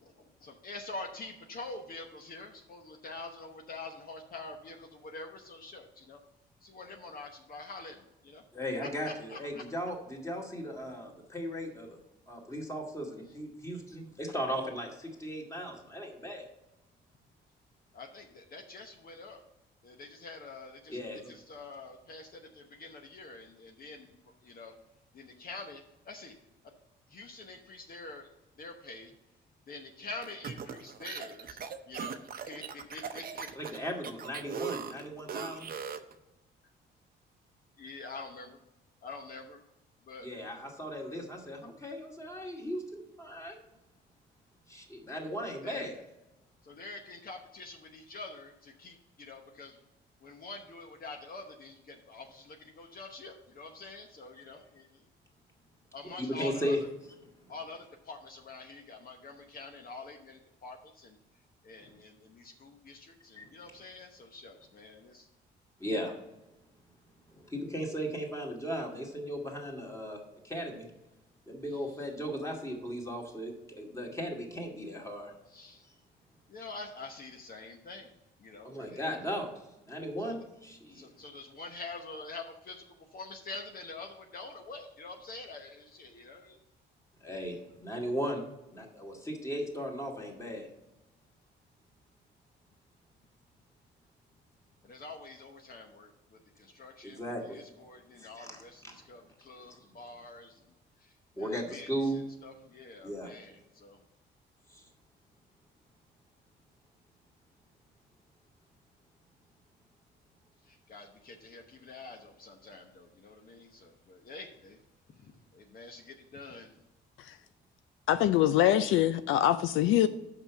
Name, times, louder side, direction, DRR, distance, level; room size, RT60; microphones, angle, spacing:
voice 1, 0.0-6.2 6.6-8.4 8.8-9.6 17.9-19.4 19.8-21.0 21.3-24.7 25.1-26.4 27.1-28.3 28.6-29.1 29.7-31.6 31.9-33.8 35.3-35.7 37.8-38.6 39.0-39.6 40.0-40.3 45.6-46.0 46.6-49.8 50.2-55.1 55.9-56.7 57.5-61.2 61.6-65.3 71.7-71.8 75.5-75.8 76.5-79.1 80.2-80.3 80.9-82.8 83.1-86.6 94.8-104.0 110.6-114.8 115.1-116.8, left 3 dB, 45° left, 3 dB, 1.0 m, -46 dB
voice 2, 8.5-12.0 12.3-16.4 20.9-21.3 33.5-35.7 40.2-43.6 44.7-45.9 56.2-56.8 63.4-63.5 65.8-66.2 67.3-70.9 71.5-75.3 78.6-79.5 79.9-81.0 87.2-88.5 88.7-90.7 97.0-97.6 98.2-98.9 99.7-99.8 101.4-102.2 103.0-103.3 104.7-104.9, equal, 15° left, 0 dB, 2.2 m, -37 dB
sound 1, 30.2-36.1, right 7 dB, 45° right, 0.8 m, -39 dB
voice 3, 118.1-120.1, left 12 dB, 80° left, 12 dB, 0.4 m, -24 dB
5.9 x 5.8 x 7.0 m, 0.96 s
cardioid pair, 90°, 20 cm